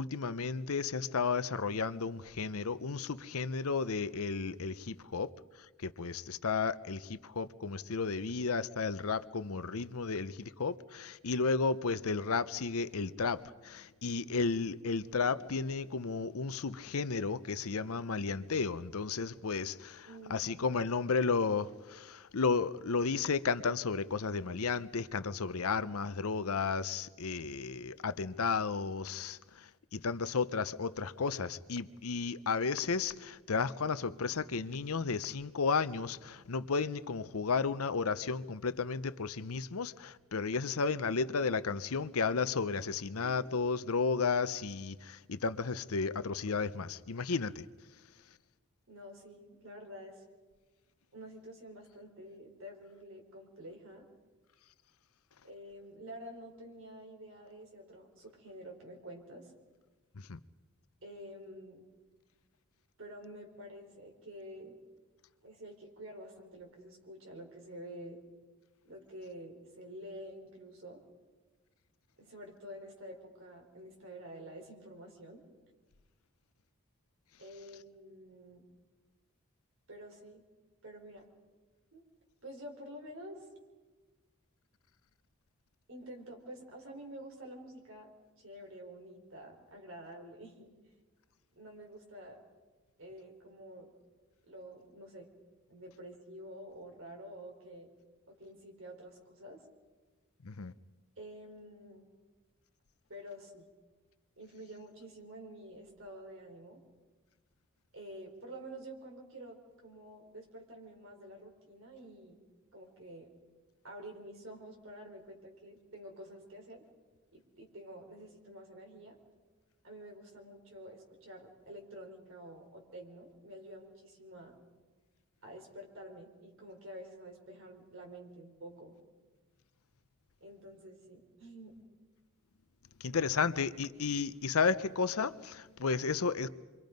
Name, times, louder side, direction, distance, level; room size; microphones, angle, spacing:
voice 1, 0.0-5.3 5.8-47.6 60.3-60.4 100.4-100.7 133.0-136.5, left 5 dB, 80° left, 0.7 m, -33 dB
voice 2, 20.1-21.0 43.2-43.4 48.9-50.2 51.1-54.1 55.4-59.5 61.0-61.8 63.0-64.8 65.4-68.2 68.8-71.0 72.2-75.4 77.4-78.7 79.9-80.4 80.8-81.3 81.9-82.0 82.4-83.5 85.9-88.1 88.4-90.7 91.6-92.4 93.0-93.9 94.5-95.3 95.7-97.9 98.3-99.6 101.2-102.1 103.1-103.7 104.4-106.8 107.9-112.4 112.7-113.3 113.8-116.8 117.3-119.2 119.8-124.6 125.4-128.9 130.4-131.8 133.1-133.3, right 1 dB, 65° right, 4.5 m, -49 dB
28.5 x 24.0 x 5.3 m
head